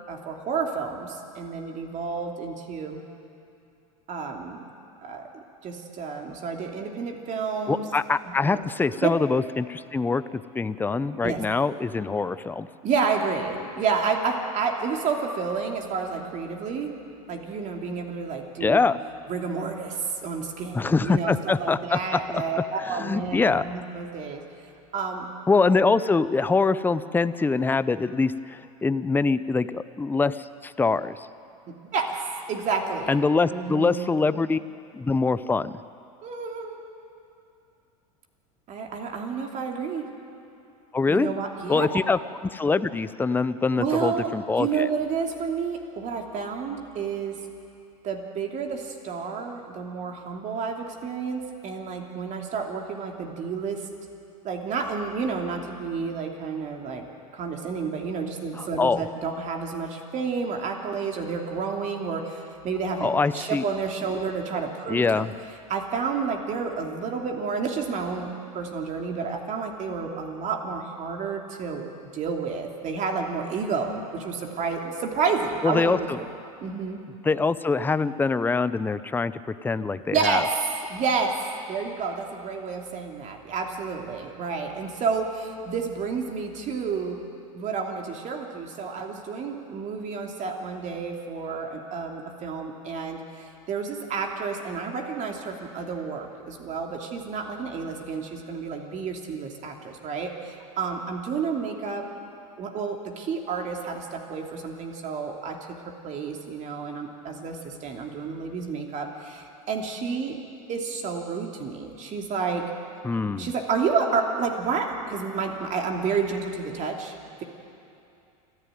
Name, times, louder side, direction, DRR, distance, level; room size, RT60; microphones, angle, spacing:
voice 1, 0.1-3.0 4.1-4.6 5.0-7.9 8.2-8.6 9.0-9.1 11.2-11.4 12.8-16.9 17.3-18.8 19.3-24.4 24.9-25.3 31.7-32.2 32.5-33.2 33.5-34.2 36.2-36.8 38.7-40.1 41.1-41.9 43.8-47.4 48.0-53.9 54.4-57.1 57.3-65.3 65.7-76.2 76.6-77.0 80.1-80.5 80.9-81.4 81.7-87.2 87.5-102.0 102.6-105.6 105.9-110.4 110.7-112.7 113.4-117.4, right 5 dB, 40° right, 2 dB, 2.9 m, -30 dB
voice 2, 7.7-10.2 10.5-12.7 18.6-19.0 20.7-22.4 22.8-23.6 25.5-31.2 33.1-34.6 34.9-35.7 40.9-41.3 41.7-42.2 42.5-44.9 58.6-59.1 63.0-63.6 64.9-65.3 75.6-76.2 77.2-79.3 79.6-80.4 113.0-113.5, left 4 dB, 10° left, 14 dB, 0.6 m, -24 dB
28.5 x 11.0 x 9.3 m, 2.6 s
hypercardioid pair, 90°, 19 cm